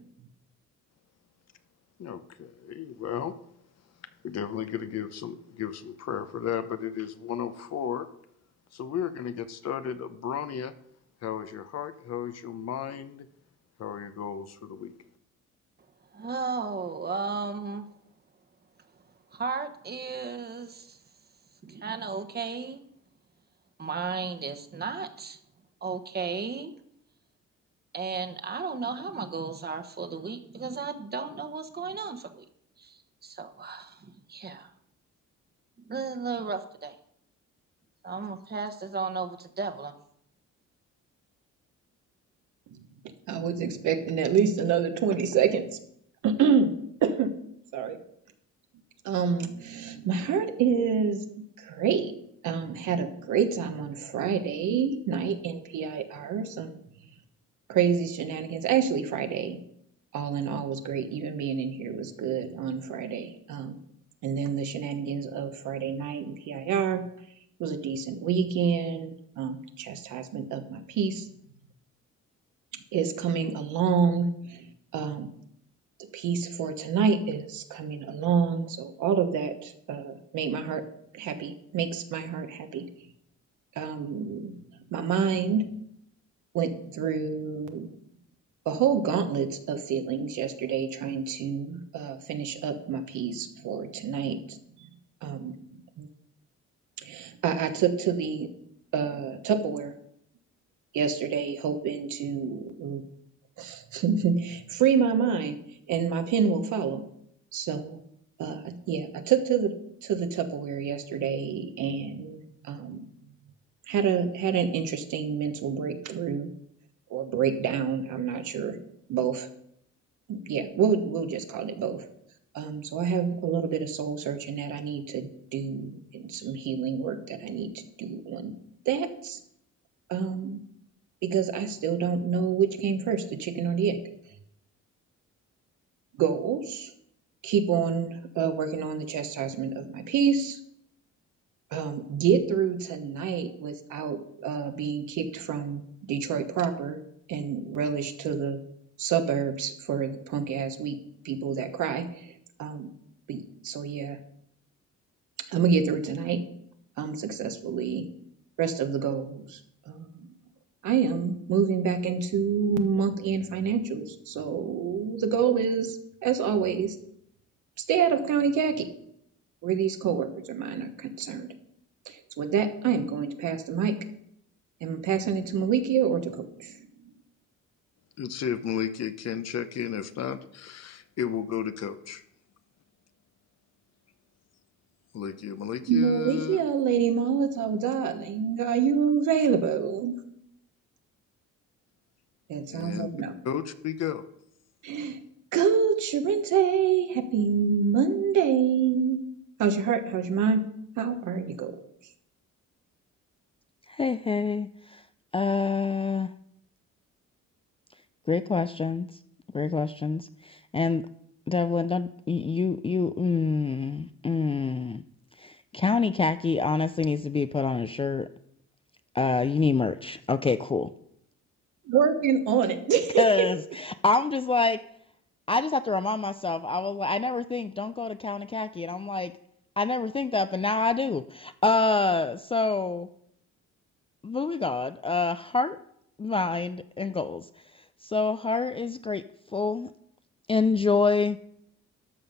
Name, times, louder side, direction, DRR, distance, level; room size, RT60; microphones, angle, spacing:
voice 1, 2.0-3.3 4.2-8.1 8.7-10.7 11.2-13.3 13.8-14.9 178.2-182.2 185.1-186.6 192.7-193.1 193.4-194.2, left 9 dB, 55° left, 12 dB, 0.8 m, -33 dB
voice 2, 16.1-17.9 19.3-21.0 21.6-22.8 23.8-25.4 25.8-26.7 27.9-32.4 32.8-34.7 35.8-37.0 38.0-39.9, right 5 dB, 35° right, 8 dB, 1.1 m, -34 dB
voice 3, 43.3-45.7 46.2-46.7 47.0-47.3 47.7-48.0 49.0-52.1 52.4-56.8 57.7-59.6 60.1-63.8 64.2-67.0 67.6-71.3 72.9-74.7 74.9-75.3 76.1-80.8 81.1-82.9 83.8-84.5 84.9-85.7 86.5-87.9 88.7-94.6 95.2-95.6 96.0-96.1 97.0-98.5 98.9-99.9 100.9-103.0 103.6-105.6 105.9-107.0 107.5-108.0 108.4-109.7 110.0-113.1 113.9-116.5 117.1-118.8 119.1-119.5 120.3-122.0 122.5-127.7 128.0-128.5 128.8-129.4 130.1-130.6 131.2-134.0 136.2-136.9 137.4-140.6 141.7-147.0 147.3-148.6 149.0-151.0 151.2-152.1 152.6-152.9 153.3-154.2 155.5-156.4 157.0-158.1 158.6-159.6 159.9-160.1 160.8-167.0 167.9-168.9 169.6-171.5 172.1-174.0 174.8-176.7 185.9-190.2 192.5-193.3 194.8-195.2 195.5-199.2 199.6-200.7 201.0-201.8 221.9-223.5, right 7 dB, 80° right, 7 dB, 1.2 m, -27 dB
voice 4, 203.9-205.0 205.3-206.3 208.3-209.1 209.5-211.0 211.5-215.0 215.4-218.3 219.1-220.9 223.2-224.8 225.5-229.3 229.8-233.1 234.2-235.8 236.2-237.4 238.0-239.2 239.5-239.9 240.5-241.4, left 4 dB, 20° left, 12 dB, 0.3 m, -26 dB
12.5 x 5.7 x 5.4 m, 0.72 s
cardioid pair, 90°, 30 cm